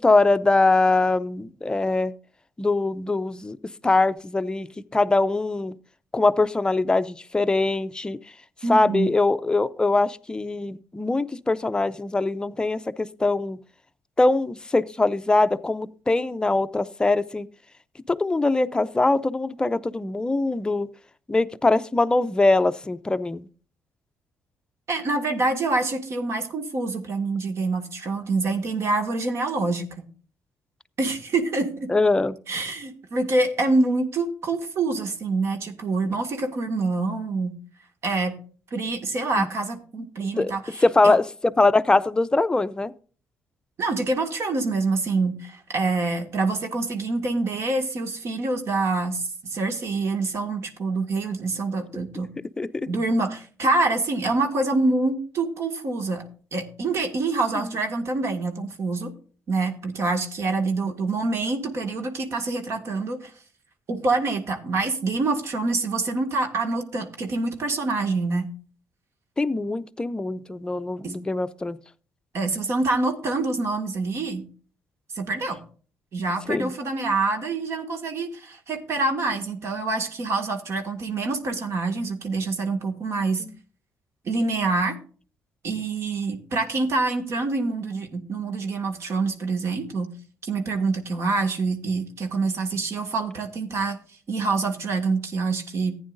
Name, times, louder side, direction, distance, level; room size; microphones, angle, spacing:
voice 1, 0.0-2.1 2.6-3.6 3.8-4.7 4.9-5.7 6.1-8.2 8.7-13.6 14.2-17.5 18.1-20.9 21.3-23.5 31.9-32.4 39.4-39.5 40.4-40.5 40.8-42.9 52.6-52.9 57.6-57.7 69.4-71.8 76.5-76.7 83.4-83.5, left 2 dB, 15° left, 0.6 m, -22 dB
voice 2, 8.6-9.1 24.9-30.1 31.0-31.9 32.5-37.6 38.0-38.4 38.7-41.2 43.8-52.3 52.9-56.3 56.5-59.1 59.5-63.3 63.9-68.5 71.0-71.1 72.3-74.4 75.2-75.6 76.1-83.4 84.3-85.0 85.6-90.1 90.4-94.0 94.3-96.0, right 3 dB, 55° right, 1.9 m, -26 dB
15.0 x 9.6 x 2.6 m
cardioid pair, 100°, 6 cm